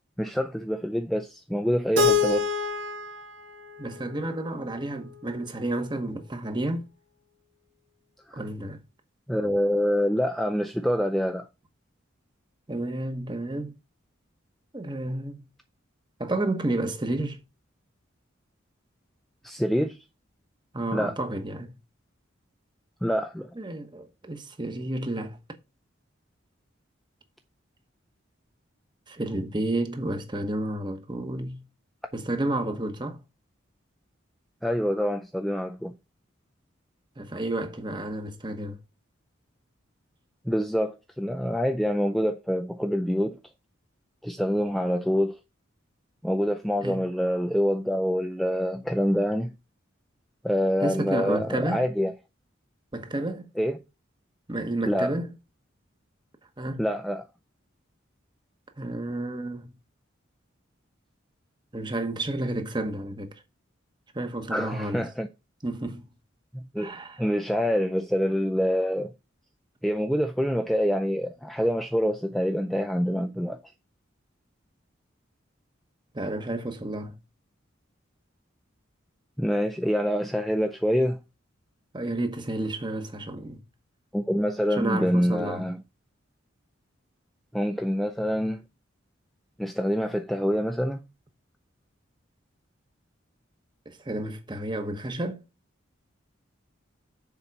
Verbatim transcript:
مش شرط تبقى في البيت بس، موجودة في أي حتة برضه. بستخدمها إن أنا أقعد عليها، بجلس عليها مثلا، برتاح عليها، ولا؟ أه لا، مش بتقعد عليها لا. تمام تمام. آه، أعتقد ممكن يبقى السرير. السرير؟ اه لا. أعتقد يعني. لا لا. آه، السرير لأ. في البيت وبستخدمها على طول. بستخدمها على طول صح؟ أيوة طبعا تستخدمها على طول. في أي وقت بقى أنا بستخدمها. بالظبط، لا عادي يعني، موجودة في في كل البيوت، تستخدمها على طول، موجودة في معظم ال- الأوض ده والكلام ده يعني. أه حاسة تبقى ما مكتبة. عادي يعني. مكتبة. إيه؟ م- لا المكتبة. أه. لا لا. آه. أنا مش عارف، أنت شكلك هتكسبني على فكرة. مش عارف أوصل لها خالص. مش عارف، بس أنا ال- هي موجودة في كل مكان يعني، حاجة مشهورة بس تقريبا تايهة عن دماغك دلوقتي. لا أنا مش عارف أوصل لها. ماشي يعني، أسهل لك شوية. آه، يا ريت تسهل لي شوية بس عشان ممكن عشان مثلا أعرف بن أوصل لها. ممكن مثلا نستخدمها في التهوية مثلا. استخدامها في التهوية أو بالخشب.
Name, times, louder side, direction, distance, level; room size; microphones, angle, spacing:
voice 1, 0.2-2.5 8.3-8.4 9.3-11.5 19.4-20.0 20.9-21.2 23.0-23.5 34.6-35.9 40.5-43.4 44.2-45.4 46.2-49.5 50.4-52.1 53.6-53.8 54.9-55.1 56.8-57.2 64.5-65.3 66.5-66.9 67.2-69.1 69.8-73.6 79.4-81.2 84.1-85.8 87.5-88.6 89.6-91.0, equal, ahead, 0.4 m, -26 dB
Keyboard (musical), 2.0-4.9, left 5 dB, 65° right, 1.5 m, -27 dB
voice 2, 3.8-6.9 8.3-8.8 12.7-13.7 14.7-15.5 16.2-17.4 20.7-21.7 23.6-25.4 29.1-31.6 32.1-33.2 37.2-38.8 46.8-47.0 50.8-51.9 52.9-53.5 54.5-55.3 56.6-56.8 58.8-59.7 61.7-63.3 64.1-65.0 65.6-66.0 66.8-67.2 76.1-77.2 81.9-83.6 84.8-85.7 93.8-95.4, right 1 dB, 25° right, 1.0 m, -31 dB
7.1 x 4.6 x 5.3 m
head